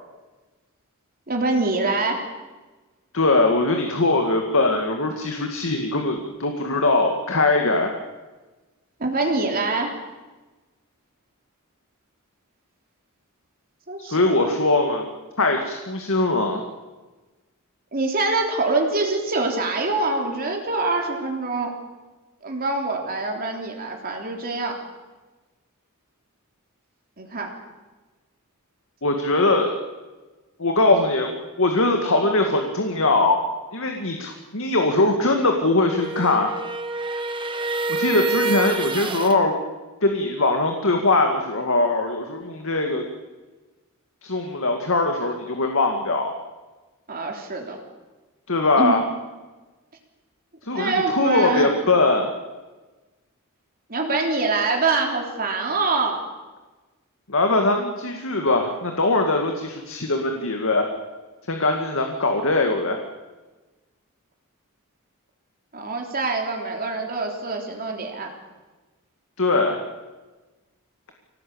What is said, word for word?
要不然你来。对，我觉得你特别笨，有时候计时器你根本都不知道开开。要不然你来。真是。所以我说嘛，太粗心了。你现在在讨论计时器有啥用啊？我觉得就二十分钟，要不然我来，要不然你来，反正就这样。你看。我觉得，我告诉你，我觉得讨论这个很重要，因为你你有时候真的不会去看。我记得之前有些时候跟你网上对话的时候，有时候用这个 Zoom 聊天的时候，你就会忘掉。啊，是的。对吧？嗯、所以我觉得你特别笨。要不然你来吧，好烦哦。来吧，咱们继续吧。那等会儿再说计时器的问题呗，先赶紧咱们搞这个呗。然后下一个，每个人都有四个行动点。对。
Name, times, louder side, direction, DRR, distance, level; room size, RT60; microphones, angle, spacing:
voice 1, 1.3-2.3 9.0-10.0 13.9-14.6 17.9-21.7 22.4-24.8 27.2-27.5 47.1-47.8 48.8-49.0 50.7-51.7 53.9-56.2 65.7-68.3, right 3 dB, 45° right, 2 dB, 3.4 m, -25 dB
voice 2, 3.1-7.9 14.0-15.1 15.4-16.6 29.0-29.7 30.6-31.3 31.6-33.5 33.7-36.5 37.9-39.5 40.0-43.0 44.2-46.3 48.5-49.0 50.6-52.3 57.3-60.9 61.5-63.0 69.4-69.8, left 2 dB, 65° left, 4 dB, 2.2 m, -21 dB
sound 1, 35.8-39.4, right 3 dB, 25° right, 1.6 m, -27 dB
25.0 x 18.0 x 8.8 m, 1.2 s
head